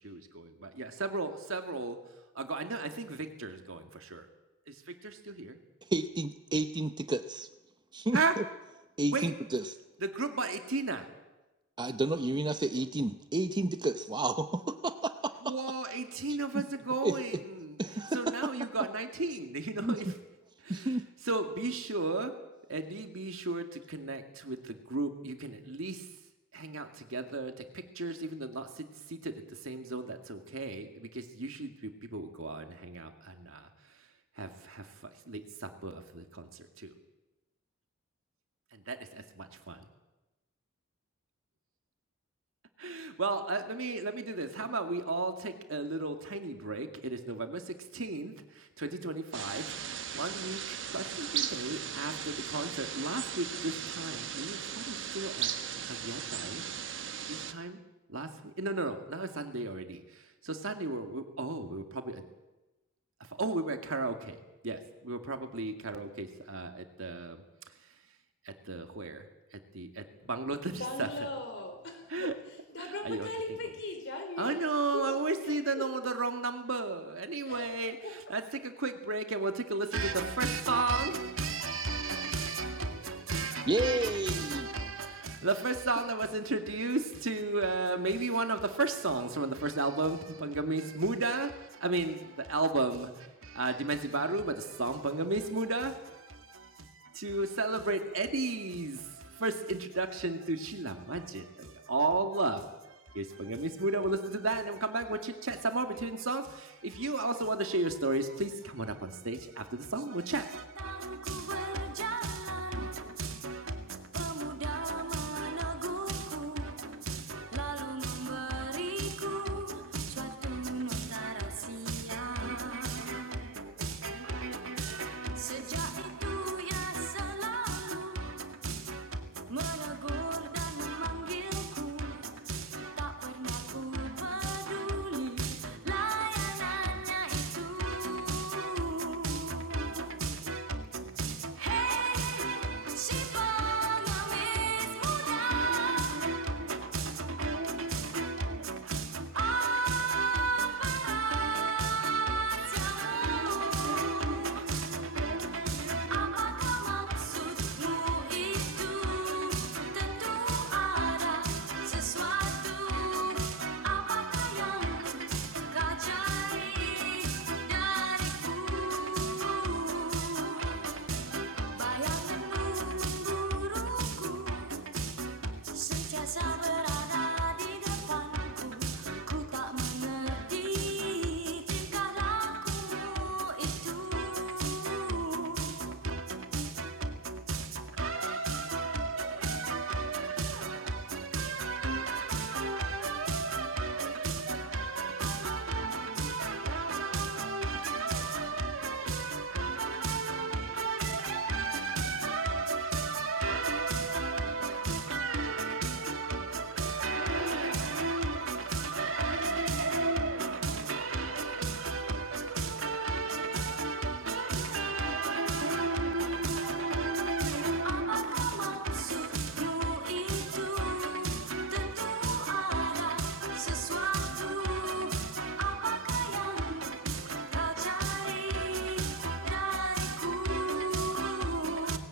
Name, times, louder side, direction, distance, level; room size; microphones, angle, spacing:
voice 1, 0.0-2.0 2.3-4.3 4.7-5.6 8.1-8.4 9.1-9.3 10.0-11.1 15.4-17.8 18.1-20.1 20.6-20.9 21.3-22.3 22.7-26.1 26.5-33.7 34.4-36.9 38.7-39.8 42.8-49.7 50.1-55.5 55.9-56.7 57.3-57.8 58.1-62.2 63.2-67.4 68.4-69.3 69.5-70.7 71.0-71.1 72.1-72.3 72.8-73.6 74.4-232.0, right 3 dB, 85° right, 2.2 m, -33 dB
voice 2, 5.9-7.5 7.9-8.4 9.0-9.8 11.8-15.3 16.5-16.6 17.0-17.1 17.8-18.2 19.8-20.0 20.7-21.1 83.7-84.7, right 2 dB, 20° right, 0.7 m, -31 dB
sound 1, 49.3-57.5, right 9 dB, 65° right, 1.3 m, -37 dB
voice 3, 70.7-72.3 72.7-74.6 74.9-75.9 77.5-77.6 78.0-78.1, left 2 dB, 60° left, 4.3 m, -39 dB
19.5 x 18.0 x 8.7 m
head